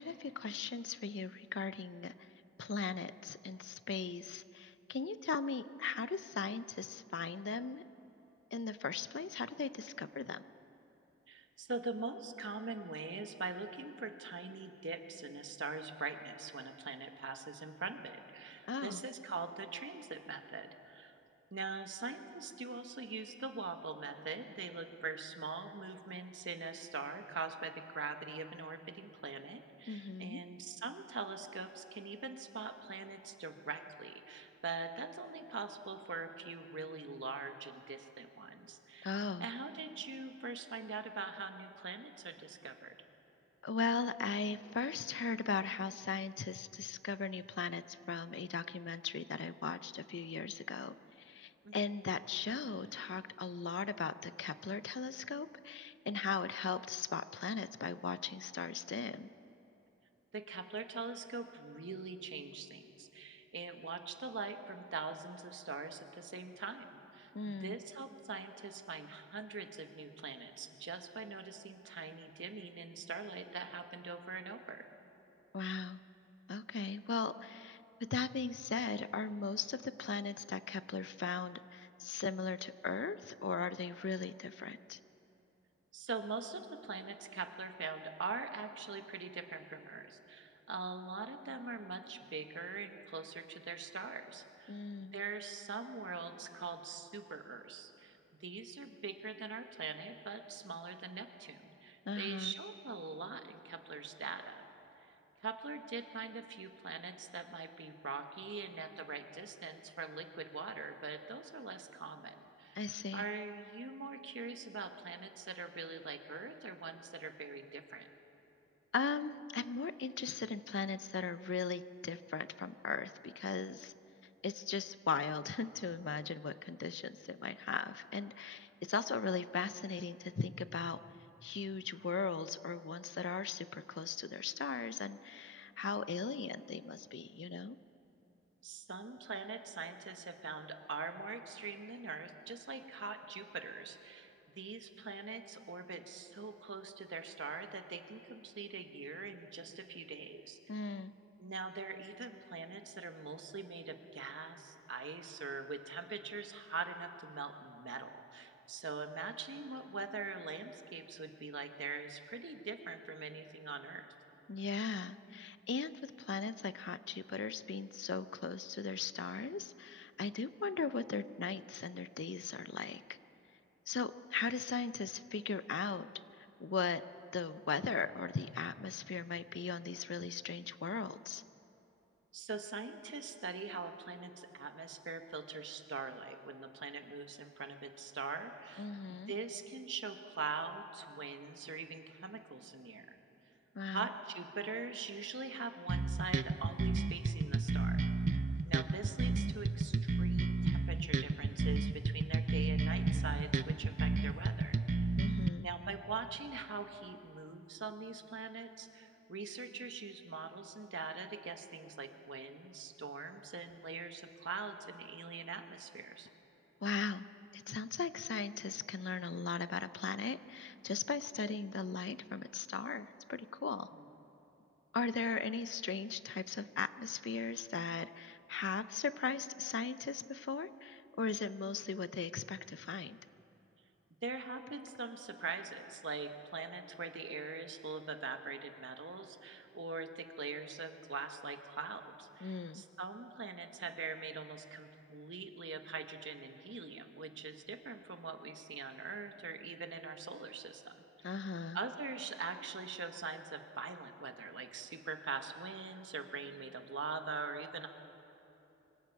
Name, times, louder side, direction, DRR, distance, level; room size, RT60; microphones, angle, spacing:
voice 1, 0.0-2.1 2.6-7.8 8.5-10.4 18.6-19.0 29.9-30.4 39.0-39.5 43.6-59.3 67.3-67.8 75.5-76.0 76.5-77.8 78.1-85.0 94.7-95.1 102.1-102.5 112.8-113.2 118.9-123.9 124.4-131.0 131.4-137.8 150.7-151.1 164.5-173.0 173.9-176.1 176.6-177.0 177.3-181.4 188.8-189.3 193.7-194.1 205.2-205.7 216.8-217.2 217.5-223.9 224.9-233.2 242.4-242.8 251.2-251.8, left 5 dB, 75° left, 15 dB, 0.5 m, -38 dB
voice 2, 11.3-21.1 21.5-39.1 39.4-43.0 51.6-51.9 60.3-66.9 67.1-74.9 85.9-94.8 95.1-104.6 105.4-112.8 113.1-118.1 138.6-150.6 151.4-164.0 182.3-188.9 189.3-193.1 193.9-198.0 198.6-205.2 205.6-216.3 223.9-224.0 234.2-250.9 251.2-251.3 251.7-257.9, right 4 dB, 85° right, 7 dB, 1.2 m, -43 dB
sound 1, 195.9-205.5, right 3 dB, 40° right, 0.4 m, -32 dB
25.5 x 24.0 x 4.7 m, 3.0 s
head